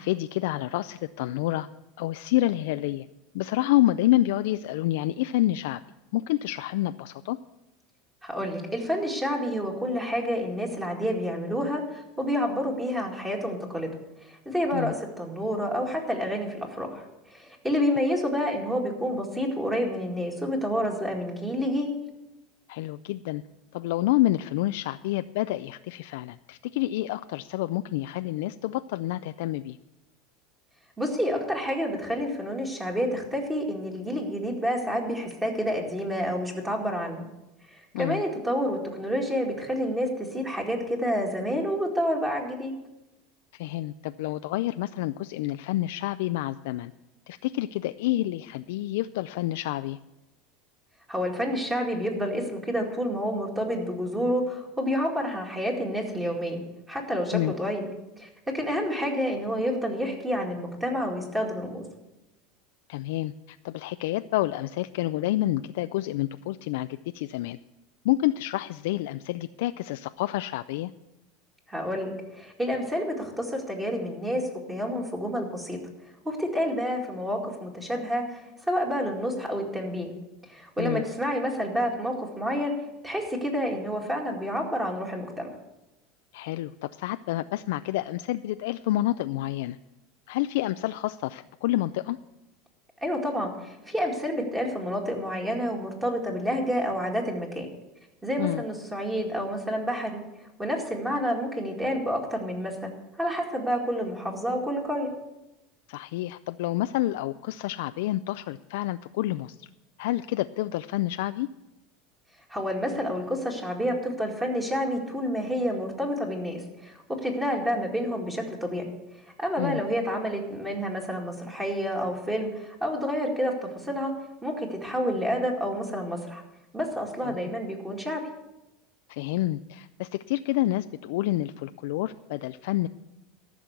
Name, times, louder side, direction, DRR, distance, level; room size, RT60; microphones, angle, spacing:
voice 1, 0.0-1.7 2.0-3.1 3.3-5.8 6.1-7.4 14.7-14.9 22.7-23.4 23.7-29.8 37.9-38.2 43.5-46.9 47.3-50.0 57.3-57.5 62.9-67.6 68.0-70.9 80.8-81.0 86.3-89.8 90.3-92.2 98.4-98.6 105.9-109.7 110.0-111.5 119.6-119.8 127.2-127.4 129.1-132.9, left 15 dB, 80° left, 11 dB, 0.3 m, -28 dB
voice 2, 8.2-13.9 14.2-21.9 31.0-37.3 37.7-42.7 51.1-56.6 56.9-57.9 58.2-58.3 58.5-61.8 71.7-74.4 74.7-75.8 76.3-80.1 80.5-82.7 83.0-85.5 93.0-97.7 98.2-100.2 100.6-102.9 103.2-105.1 112.5-118.9 119.4-124.1 124.4-126.4 126.7-128.2, equal, 10° right, 1 dB, 2.1 m, -29 dB
14.0 x 6.1 x 8.1 m, 0.97 s
supercardioid pair, 140°, 0 cm